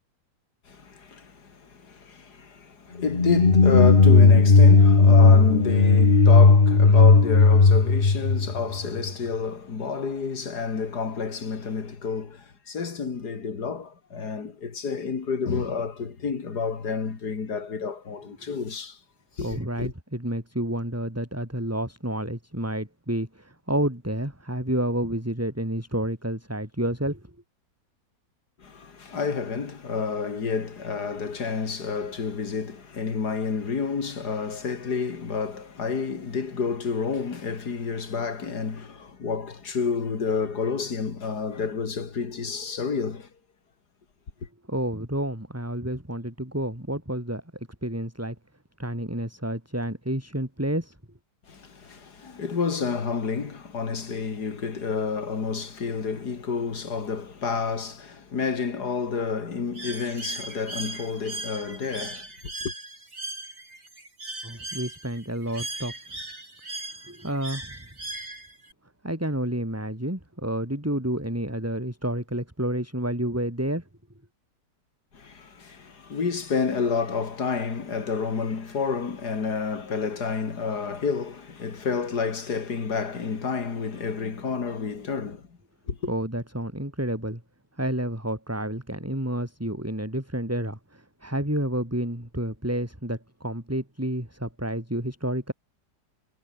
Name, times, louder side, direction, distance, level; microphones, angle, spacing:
voice 1, 0.7-19.0 19.4-19.9 28.6-43.3 51.5-62.3 62.6-62.7 75.1-85.4 85.9-86.0, left 5 dB, 65° left, 3.1 m, -30 dB
sound 1, 3.0-9.1, left 4 dB, 30° left, 1.7 m, -15 dB
voice 2, 19.4-27.2 44.7-47.4 47.8-48.3 48.8-50.9 64.4-65.9 67.1-67.8 69.0-73.8 86.1-87.4 87.8-95.5, right 1 dB, 10° right, 4.3 m, -30 dB
Bird, 59.8-68.7, right 2 dB, 80° right, 8.2 m, -38 dB
omnidirectional pair, 1.8 m